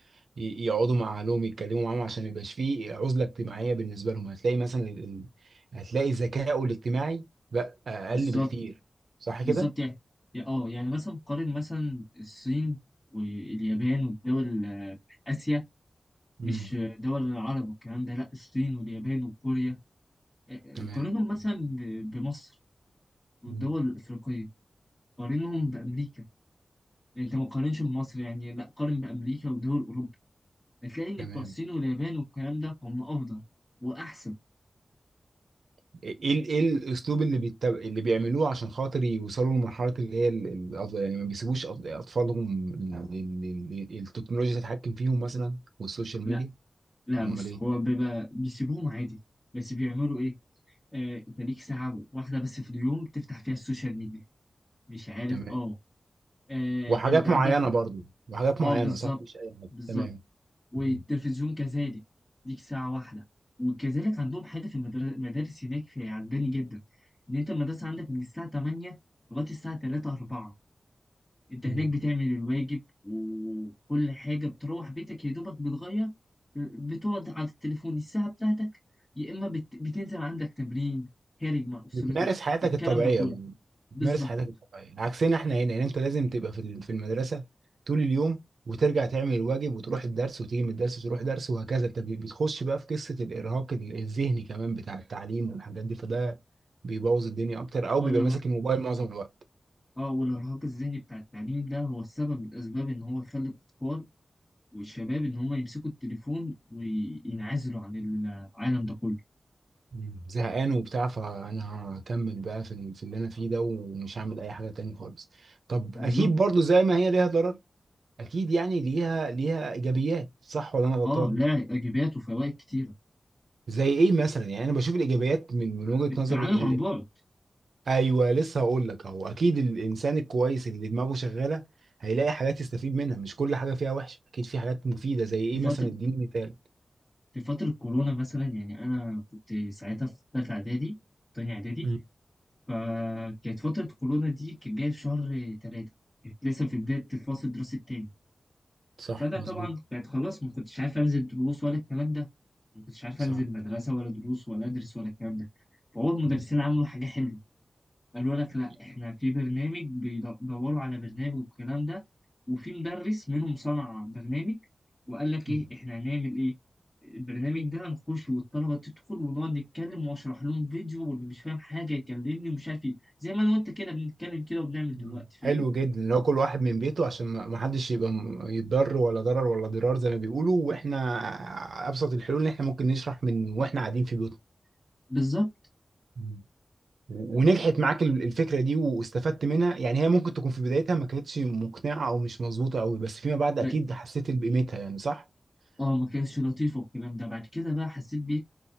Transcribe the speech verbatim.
ي- يقعدوا مع اهلهم يتكلموا معاهم عشان يبقاش فيه عزله اجتماعيه بالنسبه لهم. هتلاقي مثلا ال- ال- هتلاقي ذكائه الاجتماعي بقى اقل بالظبط. بكتير. صح كده؟ بالظبط يعني. يعني اه يعني مثلا قارن مثلا الصين واليابان والدول آه، آسيا، مم. مش دول العرب والكلام ده، لا الصين واليابان وكوريا. آه، تمام. قارنهم مثلا ب- بمصر مم. والدول الأفريقية، قارنهم بأمريكا. أنت ما تقارنش بمصر يعني، لا قارن بأمريكا ودول أوروبا. هتلاقي إن بتوع تمام. الصين واليابان والكلام ده هم أفضل وأحسن. ايه ال- ايه الاسلوب اللي بيتب... اللي بيعملوه عشان خاطر يوصلوا لمرحله اللي هي ال- ال- يعني ما بيسيبوش أط- اطفالهم ال- ال- ال- التكنولوجيا تتحكم فيهم مثلا والسوشيال لا ميديا؟ لا، امال بص، ايه؟ هو بيبقى بيسيبوهم عادي، بس بيعملوا إيه؟ آه، أنت ليك ساعة واحدة بس في اليوم تفتح فيها السوشيال ميديا. مش عارف، تمام. اه آه، انت وحاجات عندك. معينه برضو، وحاجات اه معينه صح، بالظبط. مش اي حاجه. بالظبط. تمام. مم. والتلفزيون كذلك ليك ساعة واحدة. وكذلك عندهم حاجة في المدر- المدارس هناك في عجباني جدا، إن أنت المدرسة عندك من الساعة تمانية لغاية الساعة تلاتة أربعة. أنت هناك مم. بتعمل الواجب وكل حاجة، بتروح بيتك يا دوبك بتغير، بتقعد على التليفون الساعة بتاعتك، يا إما بت... بتنزل عندك تمرين خارج مع أسرتك، بتمارس حياتك الكلام ده الطبيعيه كله. برضو. بتمارس بالظبط. حياتك الطبيعيه عكسنا احنا هنا. هنا انت لازم تبقى في ال- في المدرسه طول اليوم، وترجع تعمل الواجب وتروح الدرس وتيجي من الدرس وتروح درس وهكذا. انت بتخش بقى في قصه الارهاق ال- الذهني كمان بتاع التعليم والحاجات دي، فده بيبوظ الدنيا اكتر، او بيبقى ماسك الموبايل معظم الوقت. اه والإرهاق الذهني بتاع التعليم ده هو السبب من الأسباب إن هو يخلي الأطفال والشباب إن هم يمسكوا التليفون وينعزلوا عن العالم ده كله. زهقان وبتاع، فانا هكمل بقى في ال- في اللي انا فيه ده ومش هعمل اي حاجه تاني خالص. طب اكيد بالظبط. برضو زي ما هي ليها ضرر، اكيد يعني ليها ليها ايجابيات، صح ولا انا اه، غلطان؟ لا إيجابيات وفوائد كتيرة. زي ايه مثلا؟ يعني انا بشوف الايجابيات من من وجهة نظري التعلم عن ال- بعد. ايوه لسه هقول لك اهو. اكيد الانسان الكويس اللي دماغه شغاله هيلاقي حاجات يستفيد منها، مش كل حاجه فيها وحشه، اكيد في حاجات مفيده. زي في ايه مثلا؟ فترة اديني مثال. في فترة كورونا مثلا، يعني أنا كنت ساعتها في تالتة إعدادي، تانية إعدادي. مم. فكانت فترة كورونا دي كانت جاية في شهر تلاتة، كانت لسه في بداية الفصل الدراسي التاني. صح فأنا طبعا مظبوط. كانت خلاص ما كنتش عارف أنزل دروس ولا الكلام ده، ما كنتش عارف صح. أنزل مدرسة ولا دروس ولا أدرس ولا الكلام ده. فهو مم. المدرسين عملوا حاجة حلوة، قالوا لك لا احنا في برنامج، بيدوروا على برنامج والكلام ده، وفي مدرس منهم صنع برنامج، وقال لك مم. ايه احنا هنعمل ايه. البرنامج ده هنخش والطلبه تدخل ونقعد نتكلم واشرح لهم فيديو، واللي مش فاهم حاجه يكلمني ومش عارف ايه، زي ما انا وانت كده بنتكلم كده وبنعمل دلوقتي، فاهم. حلو جدا، اللي هو كل واحد من بيته عشان ما ما حدش يبقى م- يتضر ولا ضرر ولا ضرار زي ما بيقولوا. واحنا ابسط الحلول ان احنا ممكن نشرح من واحنا قاعدين في بيوتنا. بالظبط. مم. ونجحت معاك ال- الفكره دي واستفدت منها؟ يعني هي ممكن تكون في بدايتها ما كانتش مقنعه او مش مظبوطه قوي، بس فيما بعد لا، اكيد حسيت بقيمتها، يعني صح؟ اه ما كانش لطيف والكلام ده، بعد كده بقى حسيت بيه.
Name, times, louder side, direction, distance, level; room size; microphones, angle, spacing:
voice 1, 0.4-5.3 5.7-7.2 7.5-8.7 9.2-9.7 16.4-16.7 20.8-21.1 23.5-23.7 31.2-31.5 36.0-46.5 47.2-47.6 55.3-55.5 56.9-59.0 59.3-60.2 71.7-71.9 81.9-83.5 84.0-87.4 87.9-88.4 88.7-96.4 96.8-99.3 109.9-115.2 115.4-117.6 118.2-121.3 123.7-126.8 127.9-131.6 132.0-136.5 141.8-142.0 149.0-149.7 153.3-153.4 165.5-165.6 175.0-184.3 186.2-186.4 187.1-195.2, right 3 dB, 85° right, 0.5 m, -28 dB
voice 2, 8.1-8.5 9.4-9.9 10.3-12.8 13.1-15.0 15.2-15.6 16.4-19.8 20.5-22.5 23.4-24.5 25.2-26.2 27.1-30.1 30.8-33.4 33.8-34.3 46.2-46.4 47.1-49.2 49.5-50.3 50.9-54.2 54.9-55.8 56.5-57.5 58.6-59.2 59.7-60.1 60.7-62.0 62.4-63.2 63.6-66.8 67.3-69.0 69.3-70.5 71.5-72.8 73.0-76.1 76.5-78.7 79.1-81.1 81.4-82.3 82.8-83.4 83.9-84.3 98.0-98.4 100.0-103.5 103.8-104.0 104.7-109.2 115.9-116.3 121.0-122.9 126.3-127.0 135.5-135.9 137.3-139.2 139.5-140.9 141.3-141.9 142.7-145.9 146.2-148.1 149.2-152.3 152.9-155.5 155.9-157.4 158.1-162.0 162.5-164.5 165.1-166.5 167.0-175.6 185.1-185.5 193.6-193.7 195.8-198.4, left 1 dB, 20° left, 1.2 m, -31 dB
4.0 x 2.4 x 2.6 m
wide cardioid pair, 60°, 0 cm